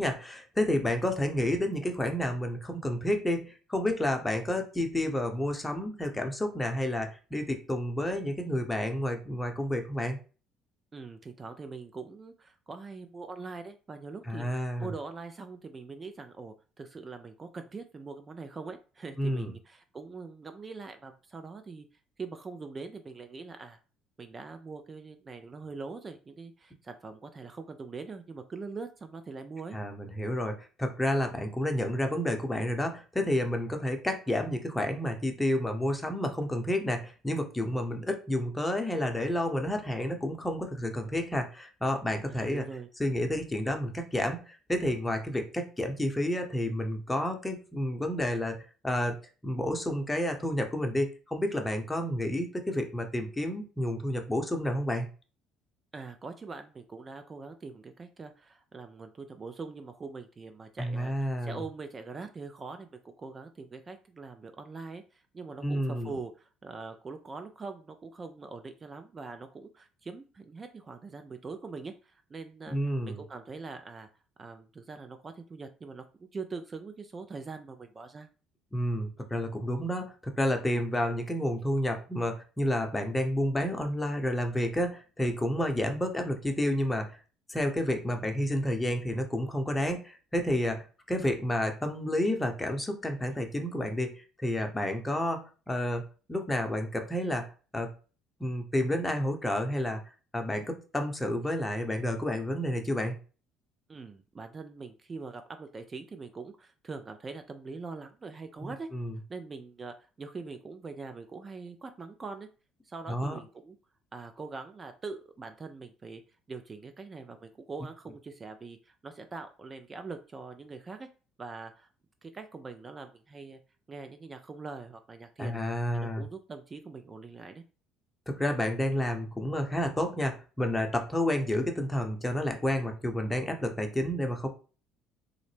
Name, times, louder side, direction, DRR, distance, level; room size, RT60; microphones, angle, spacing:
voice 1, 0.0-10.2 14.3-14.9 19.2-19.5 29.7-42.6 43.0-49.2 49.4-55.1 60.8-61.6 65.6-66.1 72.7-73.2 78.7-87.2 87.5-96.0 96.3-97.5 97.7-97.9 98.4-100.0 100.3-103.2 108.9-109.1 113.1-113.4 125.4-126.2 128.3-134.5, left 1 dB, 15° left, 4 dB, 0.7 m, -30 dB
voice 2, 10.9-21.9 22.2-23.8 24.2-29.8 42.3-42.9 55.9-74.1 74.4-78.3 103.9-108.9 109.3-112.5 112.8-113.8 114.1-116.2 116.5-121.1 121.4-121.9 122.2-123.6 123.9-125.6 125.9-127.6, right 4 dB, 30° right, 8 dB, 0.3 m, -43 dB
3.7 x 2.1 x 3.2 m, 0.37 s
hypercardioid pair, 60°, 0 cm